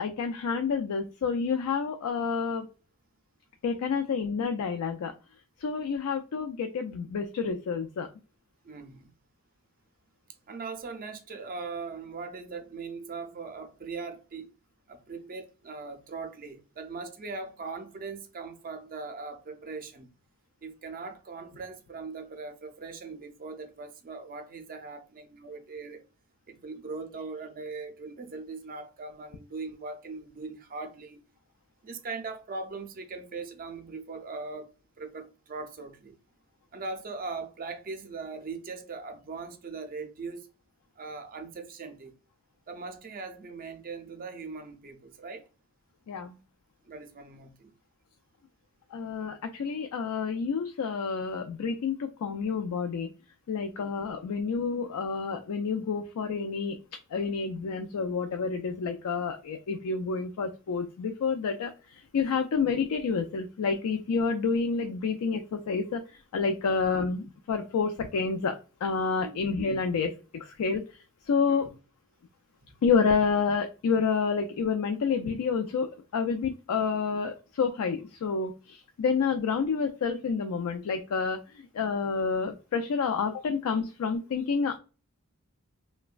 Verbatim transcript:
I can handle this. So you have uh, taken as an inner dialogue. So you have to get a best results. Mhm. And also next, uh, what is that means of uh, a priority, a prepare uh, thoroughly. That must be have confidence come for the uh, preparation. If cannot confidence from the pre- preparation before that was wha- what is the happening now it uh, it will grow out and uh, it will result is not come and doing work and doing hardly. This kind of problems we can face it on before uh, prepare thoughts outly and also uh, practice the reaches the advance to the reduce uh, insufficiency. The must has been maintained to the human peoples, right? Yeah. That is one more thing. Uh, actually, uh, use uh, breathing to calm your body. Like uh, when you uh, when you go for any any exams or whatever it is, like uh, if you're going for sports, before that uh, you have to meditate yourself. Like if you are doing like breathing exercise, uh, like um, for four seconds, uh, inhale and ex- exhale. So your uh, your uh, like your mental ability also uh, will be uh, so high. So then uh, ground yourself in the moment. Like uh, uh, pressure often comes from thinking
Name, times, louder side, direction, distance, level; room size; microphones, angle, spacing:
voice 1, 0.0-2.7 3.6-5.1 5.6-8.1 46.1-46.4 48.9-53.1 53.5-56.8 57.1-71.7 72.8-81.4 81.7-84.8, left 5 dB, 75° left, 0.4 m, -29 dB
voice 2, 8.6-9.1 10.5-14.5 14.9-20.1 20.6-26.0 26.5-31.2 31.8-34.7 35.0-36.1 36.7-40.5 41.0-42.1 42.7-45.4 46.9-47.7 53.8-53.9 66.7-66.8 69.2-69.4 71.5-71.7 72.6-72.7, right 4 dB, 40° right, 0.5 m, -40 dB
3.0 x 2.1 x 2.4 m
head